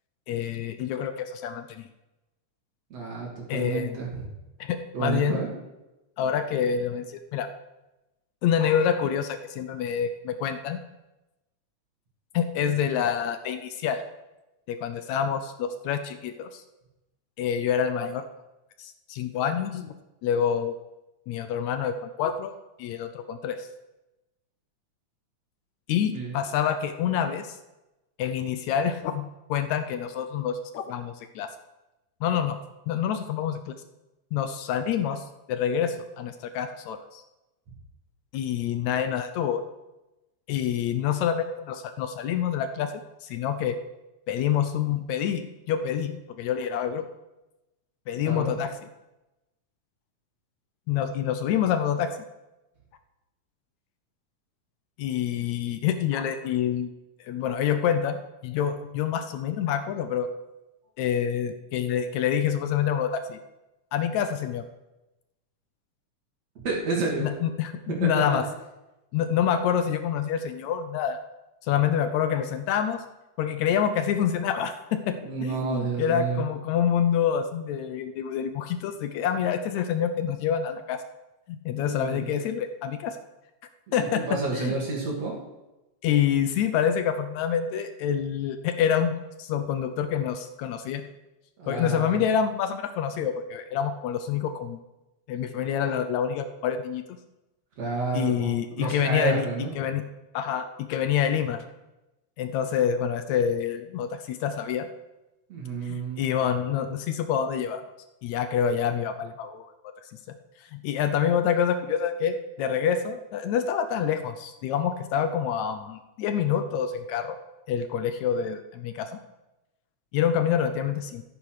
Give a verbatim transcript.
eh, y yo creo que eso se ha mantenido. Eh, Más bien, ahora que lo menciono, mira, una anécdota curiosa que siempre me, me cuentan es de la de inicial, de cuando estábamos los tres chiquitos. Eh, yo era el mayor, pues, cinco años, luego mi otro hermano con cuatro y el otro con tres. Y sí. Pasaba que una vez, en inicial, cuentan que nosotros nos escapamos de clase. No, no, no, no, no nos escapamos de clase. Nos salimos de regreso a nuestra casa solos. Y nadie nos detuvo. Y no solamente nos, nos salimos de la clase, sino que pedimos un, pedí, yo pedí, porque yo lideraba el grupo, pedí un mototaxi. Nos, y nos subimos al mototaxi. Y, y, yo le, y bueno, ellos cuentan, y yo, yo más o menos me acuerdo, pero eh, que, le, que le dije supuestamente al mototaxi, a mi casa, señor. Nada más. No, no me acuerdo si yo conocía al señor, nada. Solamente me acuerdo que nos sentamos porque creíamos que así funcionaba. No, era como, como un mundo así de, de, de dibujitos de que, ah, mira, este es el señor que nos lleva a la casa. Entonces solamente hay que decirle, a mi casa. ¿Qué pasó? ¿El señor sí supo? Y sí, parece que afortunadamente él era un conductor que nos conocía. Porque ah. nuestra familia era más o menos conocida, porque éramos como los únicos, como, en mi familia era la, la única con varios niñitos. Claro. Y, y, que venía de, y, que venía, ajá, y que venía de Lima. Entonces, bueno, este mototaxista sabía. Mm. Y bueno, no, sí supo a dónde llevarnos. Y ya creo, ya mi papá le pagó el mototaxista. Y uh, también otra cosa curiosa es que de regreso no estaba tan lejos. Digamos que estaba como a um, diez minutos en carro el colegio de en mi casa. Y era un camino relativamente simple.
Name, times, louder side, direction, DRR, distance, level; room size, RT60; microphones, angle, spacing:
voice 1, 0.3-1.8 3.5-4.0 4.6-5.4 6.2-7.5 8.4-10.8 12.3-14.0 14.7-16.6 17.4-18.2 18.8-19.9 20.2-20.7 21.3-22.5 22.8-23.7 25.9-27.6 28.2-31.5 32.2-32.6 32.9-33.7 34.3-37.2 38.3-39.6 40.5-42.9 43.2-43.8 44.3-47.1 48.1-48.7 50.9-52.1 55.0-56.9 57.2-60.3 61.0-63.4 63.9-64.7 67.2-68.4 69.1-71.2 71.6-73.0 73.4-81.0 81.5-83.2 83.9-84.3 84.5-84.8 86.0-91.0 91.7-94.8 95.3-97.0 98.1-99.5 99.8-100.0 100.3-101.6 102.4-104.9 105.9-107.8 108.2-109.7 110.3-110.4 110.7-117.4 117.7-119.1 120.1-121.2, left 8 dB, 75° left, 9 dB, 1.9 m, -27 dB
voice 2, 2.9-4.3 4.9-5.5 26.1-26.4 48.2-48.5 66.6-67.3 67.9-68.4 75.2-76.5 81.7-82.3 83.9-85.4 91.6-92.2 97.8-99.7 105.5-106.2, right 4 dB, 55° right, -3 dB, 3.7 m, -30 dB
13.5 x 10.0 x 4.9 m, 1.0 s
omnidirectional pair, 3.6 m